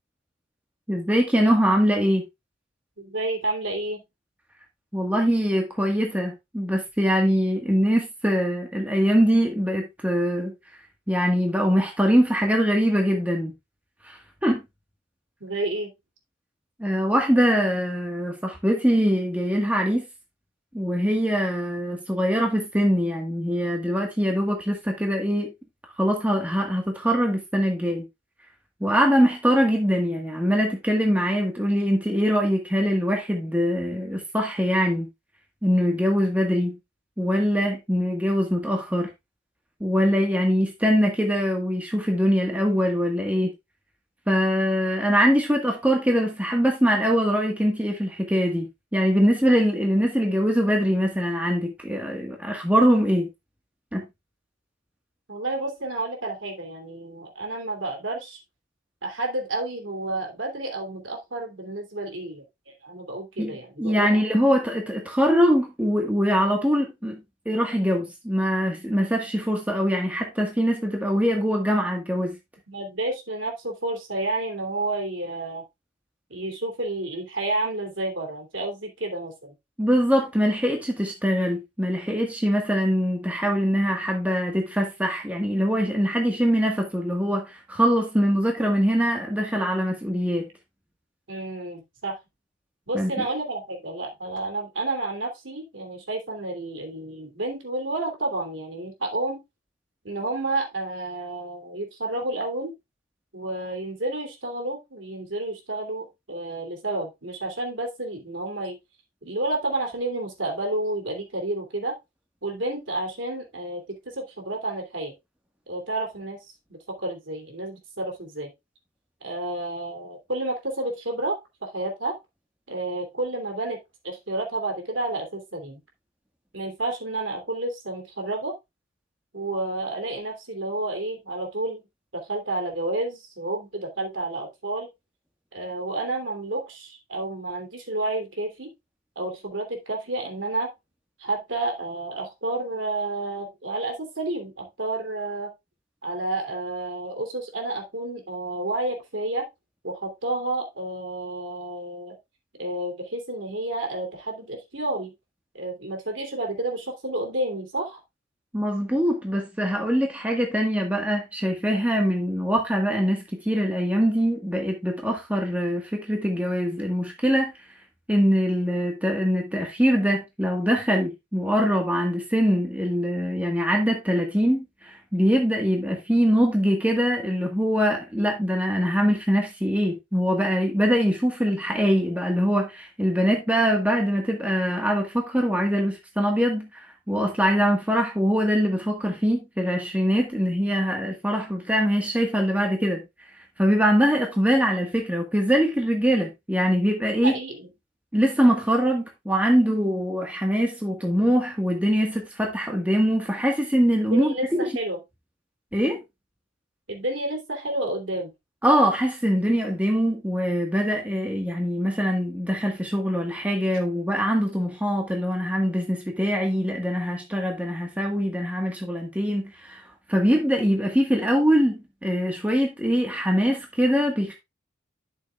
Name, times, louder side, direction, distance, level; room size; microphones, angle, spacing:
voice 1, 0.9-2.2 4.9-10.8 11.1-13.5 14.0-14.6 16.8-20.0 20.7-25.5 26.0-28.0 28.8-35.1 35.6-36.8 37.2-39.1 39.8-43.5 44.3-53.3 53.9-54.1 63.4-72.4 79.8-90.5 92.9-93.2 158.5-167.5 168.1-193.0 193.6-197.3 198.1-204.6 205.7-206.0 208.6-219.8 220.1-224.3, equal, 5° right, 1.5 m, -23 dB
voice 2, 3.0-4.0 15.4-15.9 55.3-58.4 59.0-64.1 72.7-75.6 76.3-79.5 91.3-92.2 92.9-99.4 100.0-102.7 103.3-108.8 109.2-111.9 112.4-115.1 115.7-116.4 116.9-118.5 119.2-122.2 122.7-123.8 124.0-125.8 126.5-128.5 129.3-131.8 132.1-134.9 135.5-138.7 139.1-140.7 141.2-145.5 146.0-149.4 149.8-152.2 152.6-155.1 155.5-158.0 197.2-197.7 204.1-205.0 206.9-208.3, right 2 dB, 80° right, 3.0 m, -30 dB
12.0 x 6.7 x 2.4 m
head